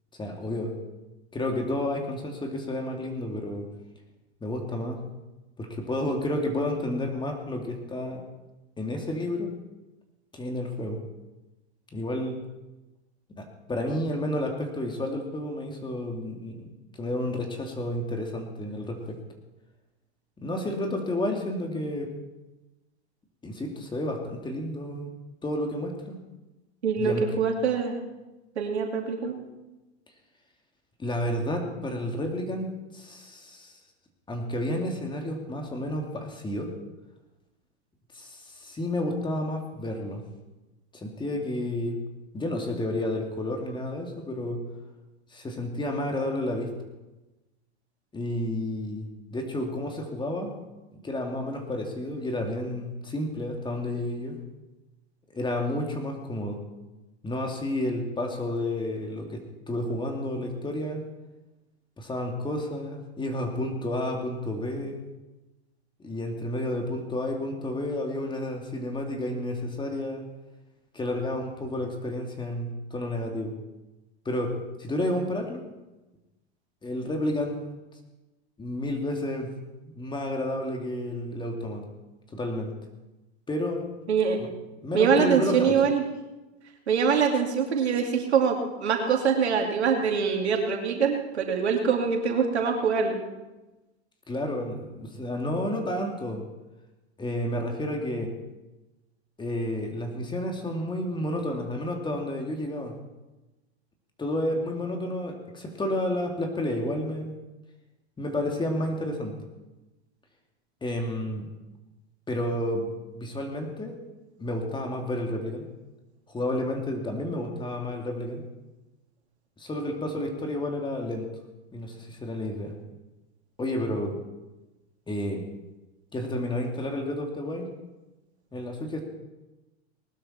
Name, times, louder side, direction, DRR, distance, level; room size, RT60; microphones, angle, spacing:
voice 1, 0.2-0.7 1.3-3.7 4.4-5.0 5.6-8.2 8.8-9.5 10.3-11.0 11.9-12.4 13.3-16.7 17.0-19.2 20.4-22.1 23.4-25.1 25.4-26.2 27.0-27.2 31.0-33.7 34.3-36.7 38.1-40.2 40.9-42.0 42.3-44.6 45.3-46.7 48.1-50.6 50.9-54.4 55.3-56.6 57.2-61.0 62.0-65.0 66.0-70.2 70.9-73.5 74.2-75.6 76.8-77.6 78.6-79.5 79.8-81.9 82.3-82.7 83.5-83.8 84.4-84.5 84.8-85.8 94.3-96.4 97.2-98.3 99.4-103.0 104.2-107.3 108.2-109.4 110.8-111.5 112.3-114.0 114.4-115.6 116.3-118.4 119.6-121.3 121.7-122.7 123.6-124.2 125.1-125.4 126.1-127.7 128.5-129.0, left 1 dB, 15° left, 3 dB, 2.6 m, -31 dB
voice 2, 26.8-28.0 28.6-29.3 84.1-84.4 84.9-86.0 86.9-93.2, right 6 dB, 90° right, 2 dB, 2.7 m, -24 dB
19.5 x 12.0 x 4.4 m, 1.1 s
hypercardioid pair, 110°, 32 cm